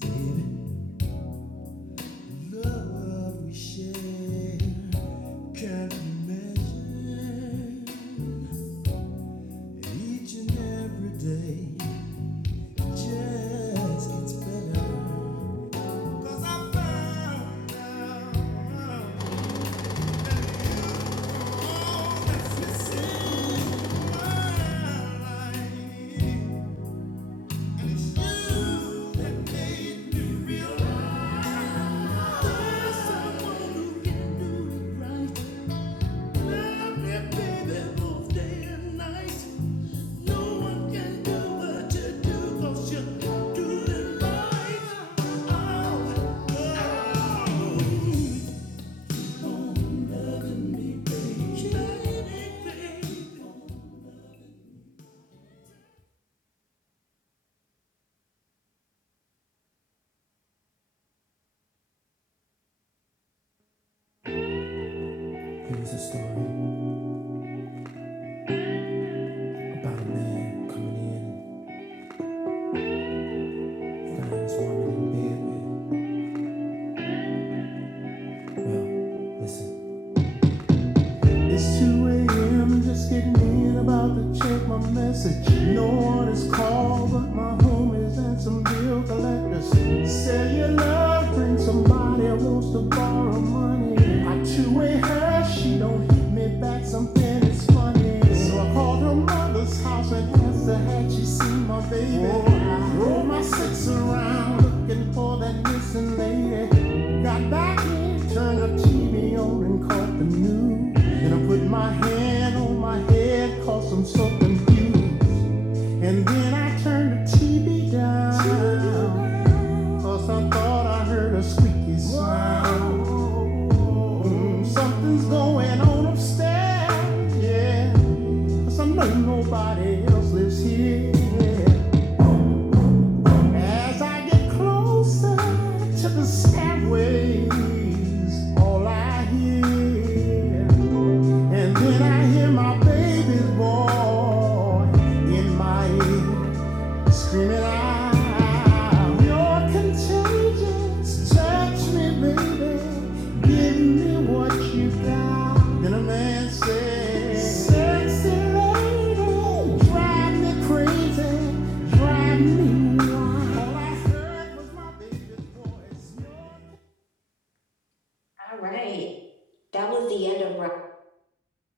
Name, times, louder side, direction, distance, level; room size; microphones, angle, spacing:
voice 1, 0.0-55.9, left 1 dB, 50° left, 0.9 m, -29 dB
sound 1, 19.2-24.8, left 2 dB, 25° left, 0.7 m, -32 dB
voice 2, 64.2-166.8, right 1 dB, 15° right, 0.8 m, -21 dB
voice 3, 168.4-169.1 169.7-170.7, left 1 dB, 65° left, 3.8 m, -27 dB
18.0 x 14.0 x 3.8 m
head